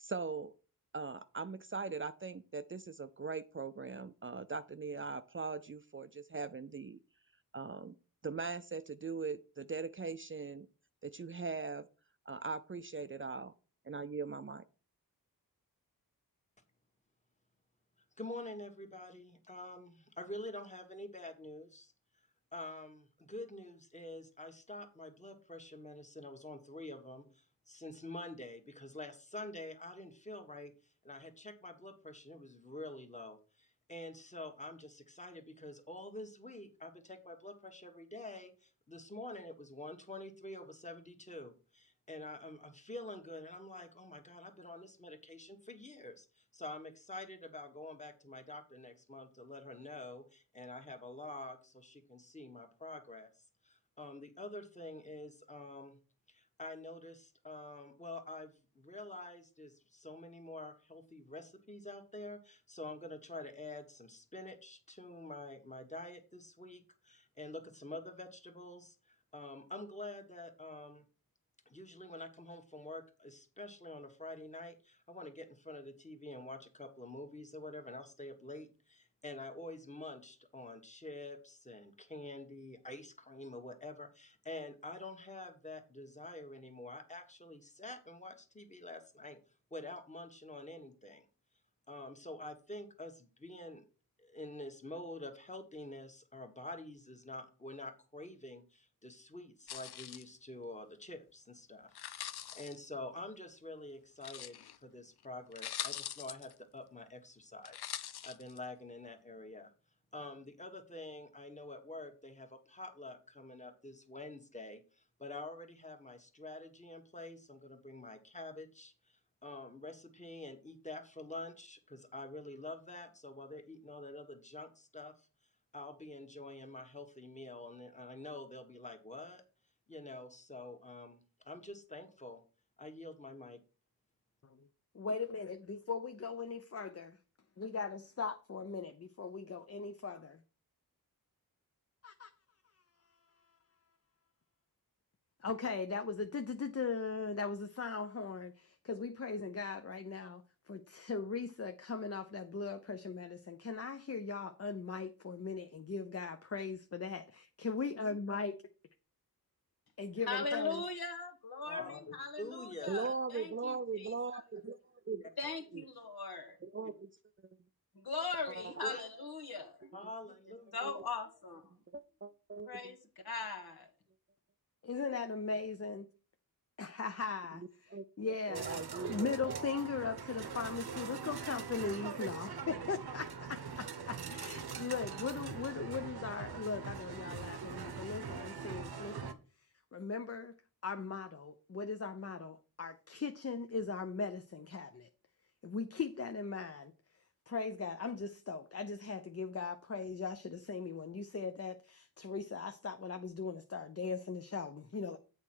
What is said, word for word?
So uh, I'm excited. I think that this is a great program. Uh, Doctor Nia, I applaud you for just having the um, the mindset to do it, the dedication that you have. Uh, I appreciate it all. And I yield my mic. Good morning, everybody. Um, I really don't have any bad news. Um, good news is I stopped my blood pressure medicine. I was on three of them since Monday because last Sunday I didn't feel right and I had checked my blood pressure and it was really low. And so I'm just excited because all this week I've been taking my blood pressure every day. This morning it was one twenty-three over seventy-two. And I, I'm, I'm feeling good. And I'm like, oh my God, I've been on this medication for years. So I'm excited about going back to my doctor next month to let her know. And I have a log so she can see my progress. Um, the other thing is um, I noticed, um, well, I've realized there's so many more healthy recipes out there. So I'm going to try to add some spinach to my, my diet this week and look at some other vegetables. Um, I'm glad that... Um, Usually when I come home from work, especially on a Friday night, I want to get in front of the T V and watch a couple of movies or whatever, and I'll stay up late. And I always munched on chips and candy, ice cream or whatever. And I don't have that desire anymore. I actually sat and watched T V last night without munching on anything. Um, so I think us being in this mode of healthiness, our bodies is not, we're not craving the sweets like we used to or the chips and stuff. And so I'm just really excited for this progress. I just know I have to up my exercise. I've been lagging in that area. Um, the other thing, I know at work, they have a potluck coming up this Wednesday, but I already have my strategy in place. I'm going to bring my cabbage Um, recipe and eat that for lunch because I really love that. So while they're eating all that other junk stuff, I'll be enjoying my healthy meal. And, then, and I know they'll be like, what? You know, so um, I'm just thankful. I yield my mic. Wait a minute. Before we go any further, we got to stop for a minute before we go any further. Okay, that was a da-da-da-da, that was a sound horn because we praising God right now for Teresa coming off that blood pressure medicine. Can I hear y'all unmic for a minute and give God praise for that? Can we unmic and give him praise? Hallelujah, glory, hallelujah. Glory, Thank glory, you, glory, glory. Thank you, Lord. Glory, glory, hallelujah. Hallelujah. So awesome. Praise God. Isn't that amazing? Ha ha. Yeah. Middle finger up to the pharmaceutical companies. No. Look, what, what, what is our, look, I know y'all laughing, but listen, I'm serious. Listen. Remember our motto. What is our motto? Our kitchen is our medicine cabinet. If we keep that in mind, praise God. I'm just stoked. I just had to give God praise. Y'all should have seen me when you said that, Teresa. I stopped what I was doing and started dancing and shouting. You know,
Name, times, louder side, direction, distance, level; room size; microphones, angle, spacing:
voice 1, 0.0-0.5 0.9-7.0 7.5-8.0 8.2-10.7 11.0-11.9 12.3-13.5 13.9-14.6 162.9-164.7 165.1-165.2 166.6-166.9 168.5-168.7 170.8-170.9 171.9-172.9 177.9-178.0 178.5-179.8, right 4 dB, 35° right, 0.4 m, -40 dB
voice 2, 18.2-21.9 22.5-30.7 31.0-53.3 53.6-56.0 56.3-71.0 71.6-89.4 89.7-91.3 91.9-93.8 94.2-109.7 110.1-118.9 119.4-125.3 125.7-129.4 129.9-132.4 132.8-133.6 161.7-161.9 162.4-162.9 168.8-169.0 169.9-170.7, left 2 dB, 20° left, 1.4 m, -47 dB
sound 1, 99.7-100.3 101.9-102.8 104.2-104.8 105.2-105.3 105.5-106.5 107.6-108.6, left 10 dB, 90° left, 0.5 m, -43 dB
voice 3, 134.9-137.2 137.6-140.4 142.0-142.3 145.4-158.6 160.0-160.8 161.9-162.1 174.8-176.1 176.8-178.8 179.1-189.4 189.9-190.5 190.8-195.1 195.6-196.9 197.5-205.2, left 5 dB, 40° left, 0.6 m, -39 dB
voice 4, 160.2-161.9 162.1-164.4 165.4-166.6 168.0-169.9 170.7-171.6 172.6-173.0 173.2-173.9, left 4 dB, 75° left, 1.5 m, -40 dB
sound 2, 178.5-189.3, right 6 dB, 80° right, 0.9 m, -42 dB
8.1 x 4.3 x 6.1 m
wide cardioid pair, 75°, 38 cm